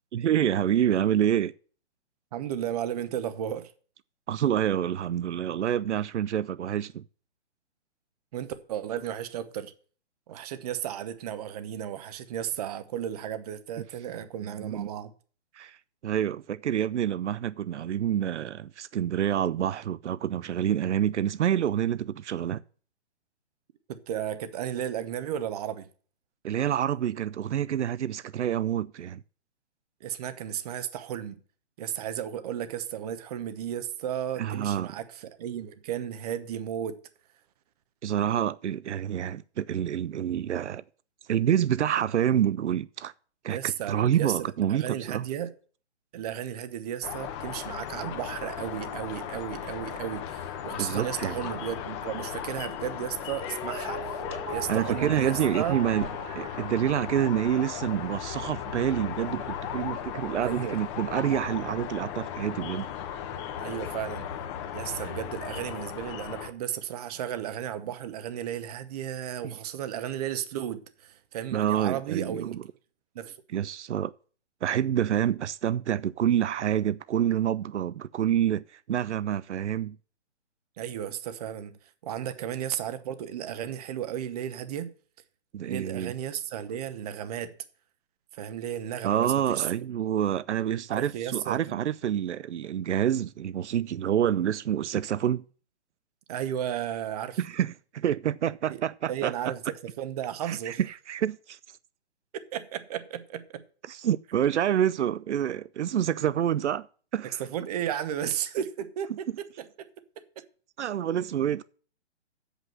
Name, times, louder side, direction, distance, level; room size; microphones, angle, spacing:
voice 1, 0.1-1.5 4.3-7.0 14.6-14.9 15.5-15.8 16.0-22.6 26.4-29.2 34.4-34.9 38.0-40.8 41.3-43.1 43.4-45.2 50.8-51.4 54.7-56.1 56.3-62.9 69.4-69.5 71.5-72.6 73.5-74.1 74.6-80.0 85.5-86.1 89.0-95.4 97.4-99.3 100.5-101.6 103.9-106.9 107.1-107.4 110.8-111.6, right 10 dB, 85° right, 0.5 m, -27 dB
voice 2, 2.3-3.7 8.3-9.7 10.3-15.1 23.9-25.9 30.0-31.4 31.8-37.0 43.5-45.5 46.1-54.2 54.5-55.8 60.4-60.8 63.6-64.3 64.7-72.6 73.1-73.4 80.8-84.9 85.6-87.5 88.3-89.8 90.9-91.8 96.3-97.4 98.7-98.8 99.1-99.6 100.0-100.8 102.5-103.6 107.4-109.9 110.2-110.5, right 10 dB, 35° right, 1.0 m, -34 dB
sound 1, 47.0-66.5, left 9 dB, 25° left, 1.0 m, -36 dB
Mallet percussion, 53.2-58.1, right 7 dB, 70° right, 2.5 m, -42 dB
8.2 x 6.1 x 7.7 m
hypercardioid pair, 150°, 34 cm